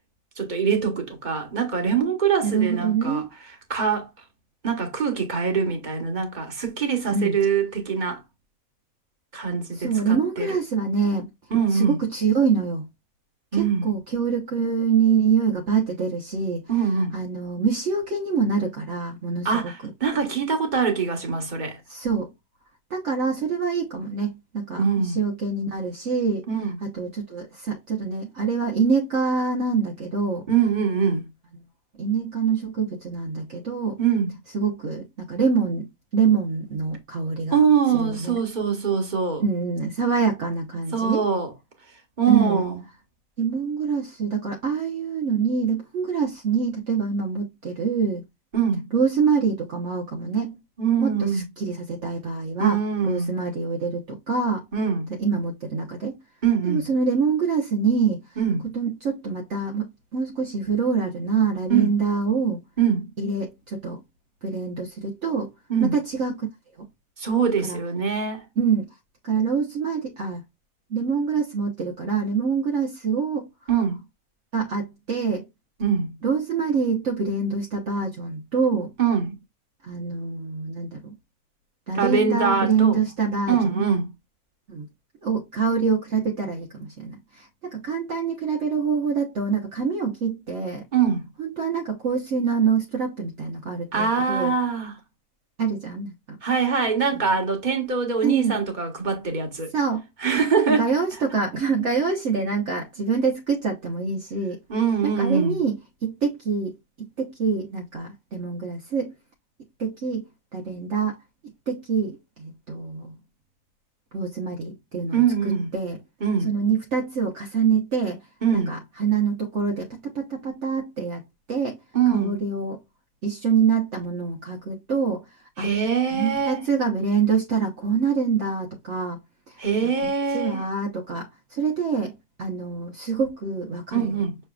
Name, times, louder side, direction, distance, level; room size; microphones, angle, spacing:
voice 1, 0.4-3.2 3.7-4.1 4.6-8.2 9.3-10.6 11.5-12.0 13.5-13.9 16.7-17.1 19.4-21.8 24.7-25.2 26.5-26.7 30.5-31.2 34.0-34.3 37.5-39.4 40.9-41.5 42.2-42.8 48.5-48.9 50.8-51.4 52.6-53.3 54.7-55.1 56.4-56.8 58.4-58.7 61.7-61.9 62.8-63.1 65.7-66.0 67.2-68.4 73.7-74.0 75.8-76.1 79.0-79.4 81.9-83.0 83.5-84.1 90.9-91.3 93.9-95.0 96.4-99.7 100.2-100.9 104.7-105.6 115.1-115.7 116.2-116.5 118.4-118.7 121.9-122.4 125.6-126.7 129.6-130.6 133.9-134.3, right 6 dB, 35° right, 1.5 m, -23 dB
voice 2, 2.4-3.3 7.1-7.4 9.7-11.3 11.7-12.9 13.5-16.7 17.1-19.5 19.8-19.9 21.9-22.3 22.9-26.5 26.8-30.4 32.0-34.0 34.5-37.6 37.9-38.4 39.4-41.3 42.3-42.6 43.4-48.2 48.9-50.6 51.0-52.8 53.0-54.7 55.1-56.1 56.6-58.2 58.7-62.6 63.2-64.0 64.4-65.5 65.8-66.5 66.8-66.9 67.6-67.8 68.6-68.9 69.2-70.4 70.9-73.5 74.5-75.5 76.2-78.9 79.8-81.1 81.9-83.8 84.7-84.9 85.2-90.8 91.4-94.5 95.6-96.4 97.1-97.4 98.2-98.6 99.7-100.0 100.6-104.6 105.0-106.7 107.0-109.1 109.8-111.2 111.7-113.1 114.1-115.2 115.7-116.0 116.4-118.2 118.5-121.2 121.5-121.8 122.1-122.8 123.2-125.3 125.6-125.7 126.1-129.2 129.5-129.6 130.3-134.2, right 5 dB, 55° right, 1.1 m, -25 dB
6.3 x 3.2 x 2.3 m
omnidirectional pair, 1.5 m